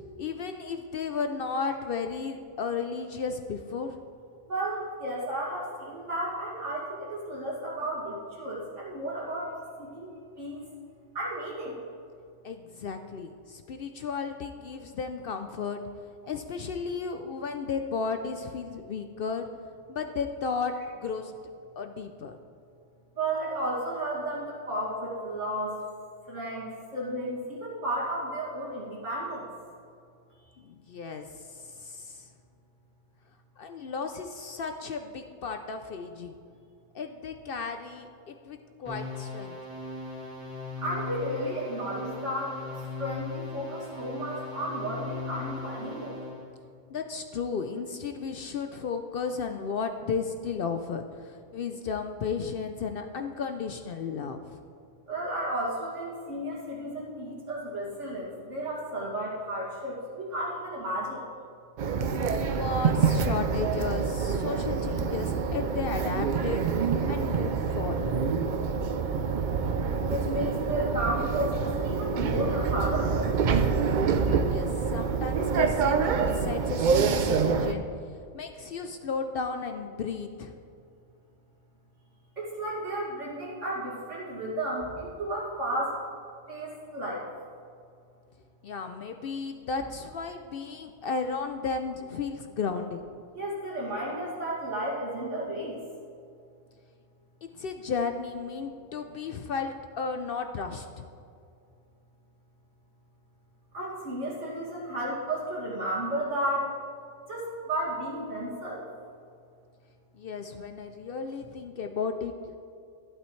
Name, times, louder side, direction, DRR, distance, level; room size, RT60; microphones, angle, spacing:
voice 1, 0.2-4.0 12.4-15.8 16.2-19.5 19.9-20.7 21.0-21.3 21.8-22.4 30.6-32.3 33.6-36.4 36.9-39.6 46.9-54.6 62.5-66.6 67.1-68.5 74.5-77.8 78.3-80.6 88.6-93.1 97.4-101.1 110.1-112.6, left 5 dB, 60° left, 6 dB, 0.6 m, -34 dB
voice 2, 4.5-10.7 11.1-11.8 23.1-25.8 26.3-29.5 40.8-46.2 55.1-61.3 70.0-73.3 76.2-76.4 82.4-86.0 86.5-87.3 93.3-95.8 103.7-106.7 107.3-108.8, right 1 dB, 75° right, -5 dB, 2.6 m, -33 dB
sound 1, 38.9-46.4, left 3 dB, 15° left, 2.6 m, -38 dB
Medical center waiting room, 61.8-77.7, right 5 dB, 55° right, 0.5 m, -26 dB
12.0 x 11.0 x 3.2 m, 2.4 s
omnidirectional pair, 1.3 m